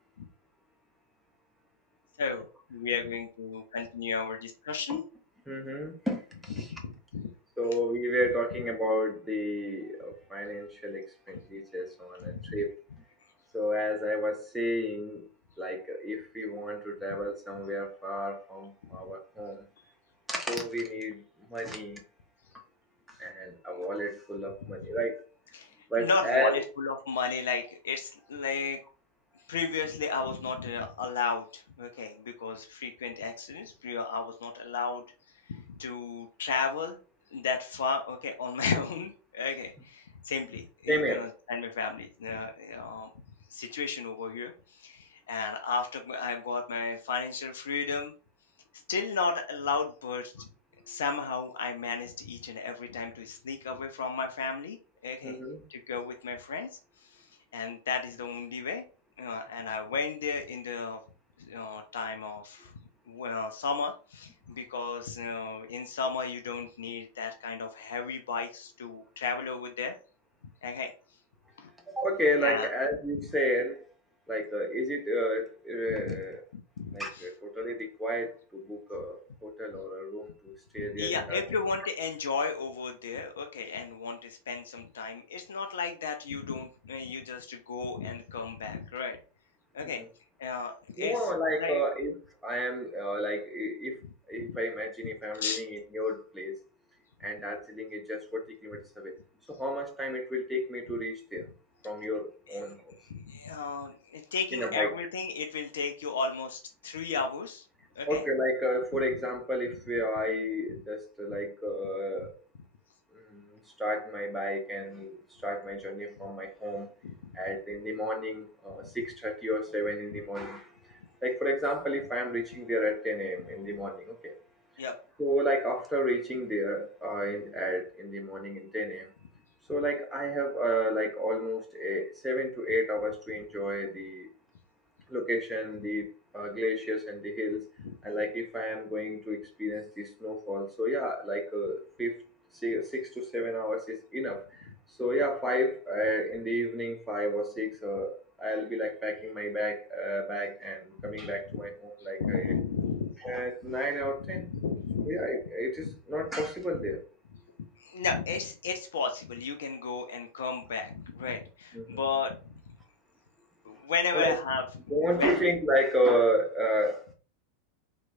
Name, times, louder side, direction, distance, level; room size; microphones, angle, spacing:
voice 1, 2.2-5.0 6.6-7.3 12.2-12.6 18.9-19.0 24.6-24.9 25.5-25.7 26.0-28.8 29.5-35.0 35.5-37.0 37.3-43.1 43.5-48.1 48.9-50.5 50.9-54.8 55.0-55.4 55.7-56.7 57.0-58.8 59.2-61.0 61.4-62.8 63.1-69.9 70.6-70.9 71.6-71.7 72.4-72.7 75.9-76.1 76.5-77.3 80.8-89.2 89.7-90.0 90.4-91.3 91.6-91.8 94.0-94.1 94.4-94.6 95.3-95.6 102.5-102.6 103.0-107.6 108.0-108.2 108.9-109.0 110.7-110.8 111.3-111.4 116.2-116.3 117.0-117.3 118.7-118.8 120.1-120.2 124.8-125.0 137.8-137.9 151.0-151.1 151.5-151.6 152.0-153.4 154.2-155.2 156.8-157.0 157.6-162.8 163.6-164.6 165.0-165.4, left 5 dB, 65° left, 0.5 m, -34 dB
voice 2, 5.5-6.6 7.6-12.7 13.5-15.3 15.6-19.6 20.3-21.2 21.5-22.0 23.2-25.2 25.9-26.5 40.9-41.2 55.2-55.6 71.9-73.8 74.3-76.4 76.9-81.4 89.8-90.1 91.0-92.1 92.4-94.0 94.3-96.5 97.2-99.1 99.5-101.4 101.8-102.9 104.5-104.9 108.1-112.3 113.3-113.5 113.8-115.2 115.4-116.9 117.3-120.7 121.2-124.3 125.2-129.1 129.7-134.3 135.1-136.1 136.3-137.6 138.0-142.2 142.6-144.7 145.0-152.5 153.2-154.5 155.1-157.0 161.7-162.0 164.1-164.4 164.9-167.1, equal, 5° right, 0.9 m, -32 dB
3.0 x 2.9 x 2.5 m
figure-of-eight pair, 90°, 0 cm